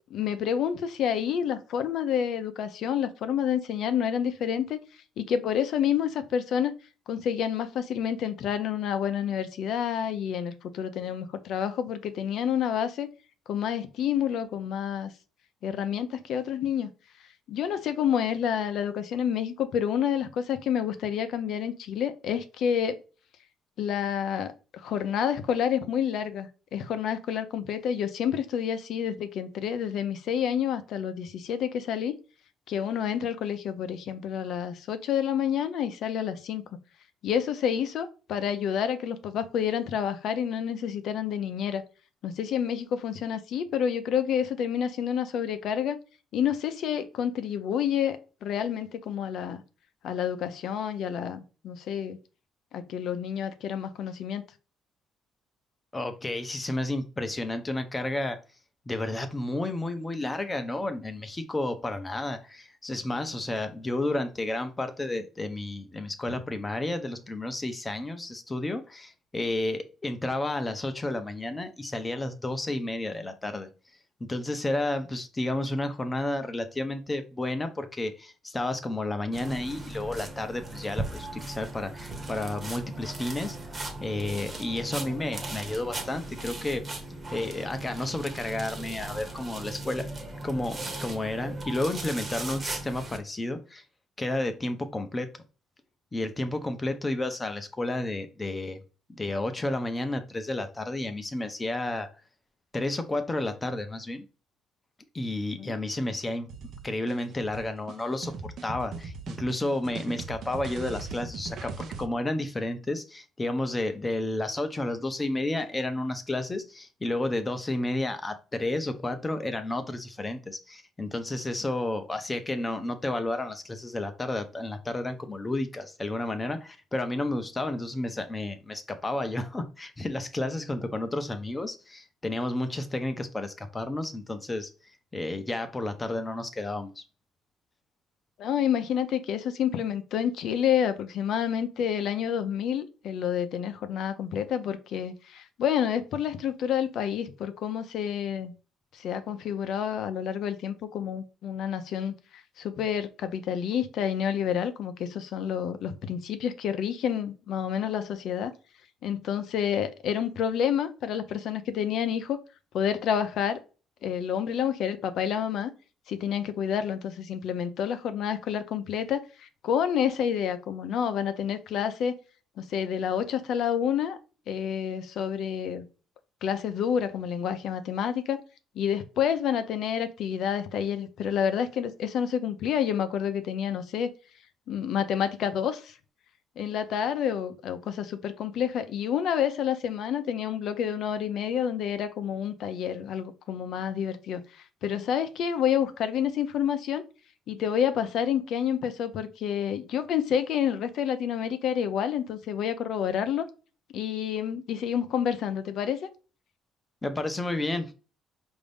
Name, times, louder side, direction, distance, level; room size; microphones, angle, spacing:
voice 1, 0.1-4.8 5.2-6.7 7.1-13.1 13.5-15.1 15.6-16.9 17.5-23.0 23.8-32.2 32.7-36.6 37.2-41.8 42.2-46.0 46.3-49.6 50.0-52.2 52.7-54.4 105.5-105.7 138.4-148.5 148.9-158.5 159.0-162.4 162.7-163.6 164.0-165.7 166.1-172.2 172.6-174.2 174.5-175.8 176.4-178.4 178.8-184.1 184.7-186.0 186.6-197.1 197.5-203.4 203.9-206.1, left 8 dB, 70° left, 0.6 m, -29 dB
voice 2, 55.9-58.4 58.9-73.7 74.2-83.6 84.0-86.8 87.3-90.1 90.4-93.8 94.2-95.3 96.1-98.8 99.1-102.1 102.7-104.2 105.1-106.5 106.8-134.7 135.1-137.0 207.0-207.9, left 2 dB, 15° left, 0.7 m, -31 dB
sound 1, 79.3-93.2, right 2 dB, 25° right, 1.0 m, -38 dB
sound 2, 106.5-112.1, right 4 dB, 60° right, 0.6 m, -39 dB
5.0 x 2.6 x 3.4 m
cardioid pair, 130°, 0 cm